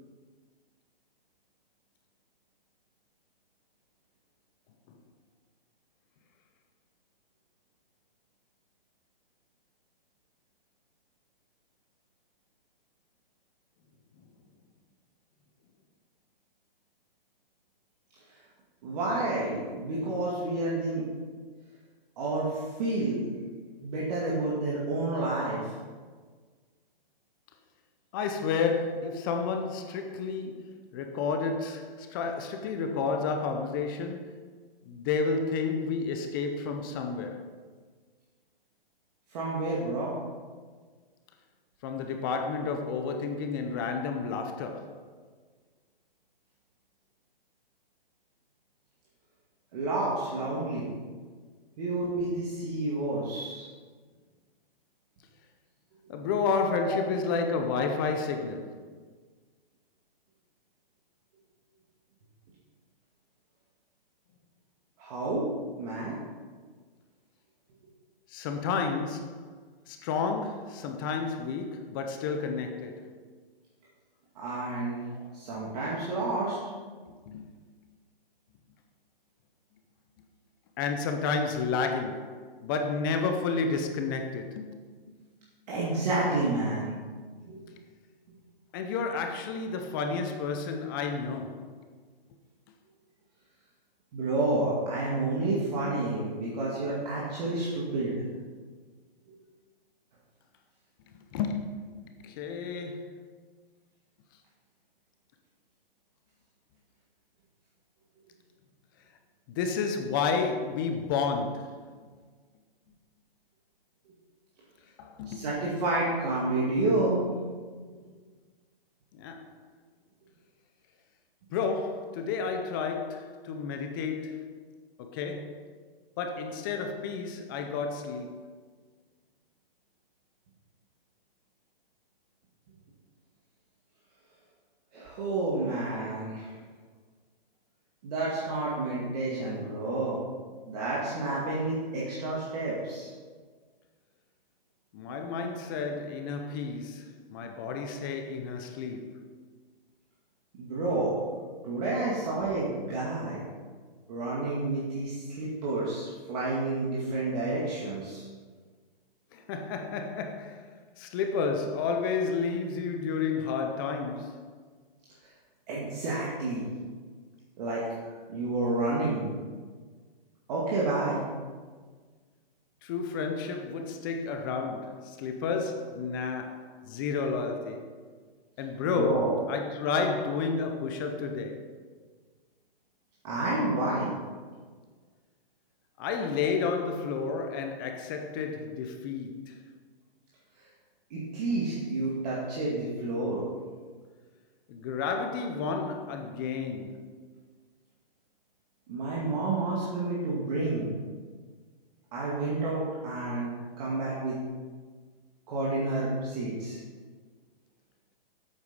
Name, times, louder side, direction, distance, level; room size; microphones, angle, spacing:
voice 1, 18.8-21.0 22.2-23.3 23.8-25.7 39.3-40.1 49.7-51.0 51.8-53.7 56.8-56.9 65.0-65.5 65.8-66.2 74.4-75.0 75.3-76.6 85.7-86.9 87.4-87.6 94.1-98.2 115.3-117.3 134.9-136.5 138.0-140.2 140.7-143.1 150.6-151.3 151.6-153.5 154.1-158.3 165.7-166.7 167.6-169.3 170.5-171.3 178.8-179.4 183.2-184.1 191.1-193.5 198.9-200.9 202.1-204.4 205.5-206.8, right 2 dB, 45° right, 2.2 m, -30 dB
voice 2, 28.1-34.4 34.8-37.5 41.8-45.0 56.1-58.9 68.3-69.5 69.9-73.1 75.1-75.2 77.1-77.5 80.8-85.2 85.8-85.9 87.7-87.8 88.7-91.7 101.1-103.2 109.5-111.9 115.0-115.5 119.1-119.5 121.5-124.6 125.0-125.6 126.2-128.4 144.9-149.3 159.3-164.5 172.8-178.0 178.6-181.7 186.0-189.6 194.7-197.1, left 5 dB, 20° left, 0.6 m, -31 dB
8.2 x 8.1 x 5.3 m
hypercardioid pair, 150°, 30 cm